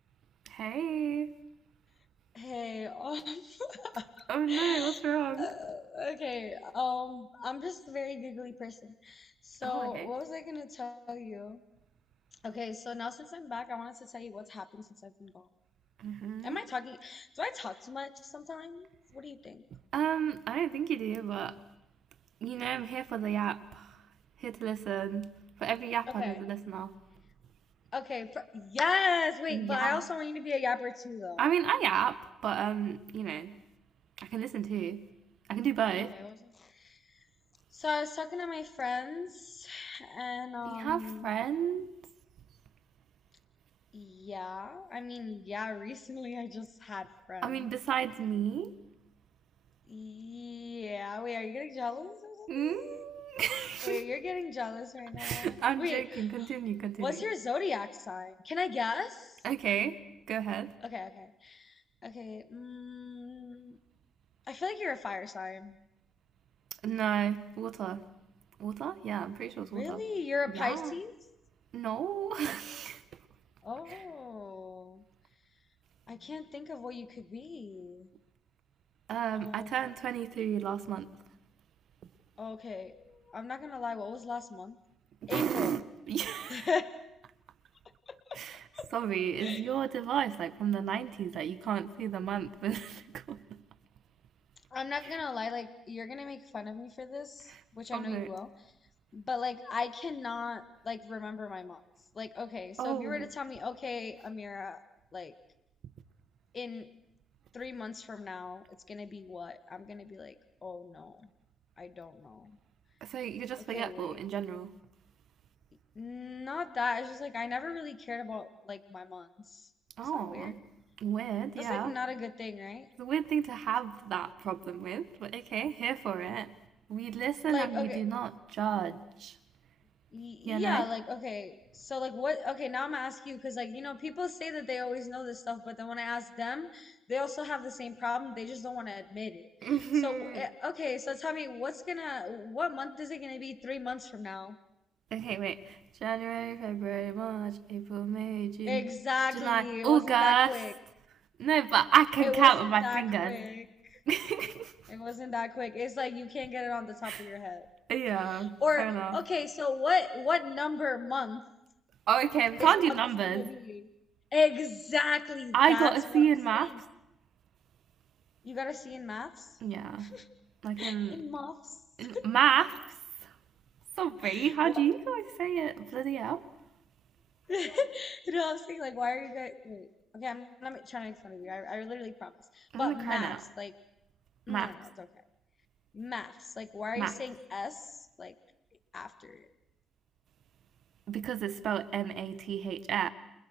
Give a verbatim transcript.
Hey. Hey, um, Oh no, what's wrong? uh, okay, um, I'm just a very giggly person. Oh, So, what okay. was I gonna tell you? Okay, so now since I'm back, I wanted to tell you what's happened since I've been gone. Am I talking? Do I talk too much sometimes? What do you think? Um, I don't think you do, but you know, I'm here for the app. Here to listen. For every app, there's a Okay, listener. okay, per- yes, wait, but I Yeah. also want you to be a yapper too, though. I mean, I app, but um, you know, I can listen too. I can do both. Okay, what was it? So I was talking to my friends, and You have um, friends? yeah, I mean, yeah, recently I just had I mean, friends. besides me? Yeah, wait, are you getting jealous or something? Mm? Wait, you're getting jealous right now. I'm Wait, joking. Continue, what's continue. your zodiac sign? Can I guess? Okay, go ahead. Okay, okay. Okay, mm, I feel like you're a fire sign. No, water. Water? Yeah, I'm pretty sure it's water. Really? You're a Yeah. Pisces? No. Oh, I can't think of what you could be. um, I turned Um, twenty-three last month. okay. I'm not gonna lie, what was last month? April. Sorry, is your device like from the nineties that you can't see the month in the corner? I'm not gonna lie, like you're gonna make fun of me for this, which I Oh know you no. will. But like I cannot like remember my months. Like okay, so if you were to Oh. tell me, okay, Amira, like in three months from now, it's gonna be what? I'm gonna be like, oh no, I don't know. So you're just Okay, forgetful in wait. general. Not that. It's just like I never really cared about like my months. Is that Oh. weird? Weird, That's like yeah. not a good thing, right? It's a weird thing to have that problem with, but okay, here for it. We listen Like and we do okay, not judge. Y- You know? Yeah, like okay. So like what okay, now I'm gonna ask you because like you know people say that they always know this stuff, but then when I ask them, they also have the same problem. They just don't want to admit it. So eh, okay, so tell me what's gonna what month is it gonna be three months from now? Okay, wait. January, February, March, April, May, June, July, Exactly. It wasn't that August. quick. No, but I can It count with wasn't my that fingers. quick. It wasn't that quick. It's like you can't get it on the top of your head. Yeah, fair Or enough. okay, so what what number month Okay, we is can't do August gonna numbers. be? Exactly. I got a That's what C I'm in saying. maths. You got a C in maths? Yeah, like in, In maths? in maths. Sorry, how do you What? guys say it? Bloody hell. No, I'm saying like, why are you guys? Wait. Okay, I'm not trying to make fun of you. I, I literally promise. I'm gonna But cry now. maths, like, no, no, no, Maths. it's okay. Maths, like, why are you Maths. saying S like after it? Because it's spelled M A T H S.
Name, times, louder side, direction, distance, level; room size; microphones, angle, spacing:
voice 1, 0.5-1.3 4.3-5.5 9.6-10.1 16.0-16.6 19.9-21.5 22.4-23.9 24.4-27.0 29.5-30.0 31.4-33.6 34.2-35.1 35.5-36.1 40.7-41.9 47.4-48.7 52.5-54.0 55.1-57.2 59.4-60.0 60.3-60.8 66.8-68.1 68.6-70.1 70.5-70.9 71.7-73.0 73.9-74.0 79.1-81.1 85.2-86.7 88.3-88.6 88.9-93.6 97.5-97.6 97.9-98.3 102.8-103.3 113.0-114.8 120.0-120.6 121.0-121.9 123.0-126.5 126.9-129.4 130.5-130.9 139.6-140.5 145.1-148.9 149.3-150.6 151.4-153.4 154.1-154.7 157.0-157.2 157.9-159.2 162.1-163.5 165.5-166.7 169.6-170.2 170.6-171.2 172.0-172.7 173.2-173.3 174.0-176.4 182.7-183.4 184.5-184.8 187.0-187.2 191.1-193.1, right 9 dB, 70° right, 1.8 m, -31 dB
voice 2, 2.3-5.0 5.4-11.6 12.4-15.5 16.4-18.9 19.1-19.6 26.2-26.4 27.9-31.5 36.0-36.3 36.6-37.0 37.7-41.3 43.9-47.7 49.9-53.0 53.8-56.5 57.0-59.3 60.8-61.7 62.0-63.8 64.5-65.7 69.7-71.1 73.6-75.0 76.1-78.1 79.3-79.8 82.4-84.8 85.3-85.8 86.5-86.9 88.1-88.4 88.7-88.9 89.4-89.6 94.7-98.5 99.1-101.8 102.2-104.8 105.1-105.3 106.5-106.9 107.5-110.3 110.6-111.3 111.8-112.5 113.7-114.2 116.0-119.6 120.1-120.5 121.6-122.9 127.5-128.0 130.1-139.7 140.0-144.6 148.6-150.7 152.2-152.5 152.8-153.7 153.9-154.0 154.9-157.7 158.3-158.9 159.1-161.4 162.6-162.7 163.2-163.8 164.3-166.2 166.5-166.7 168.4-169.5 170.0-170.3 170.8-171.6 172.0-172.3 174.2-174.7 177.5-179.9 180.1-183.7 184.5-185.1 185.9-187.8 188.2-188.3 188.9-189.5, left 4 dB, 40° left, 2.1 m, -36 dB
30.0 x 28.5 x 6.5 m
cardioid pair, 90°, 0 cm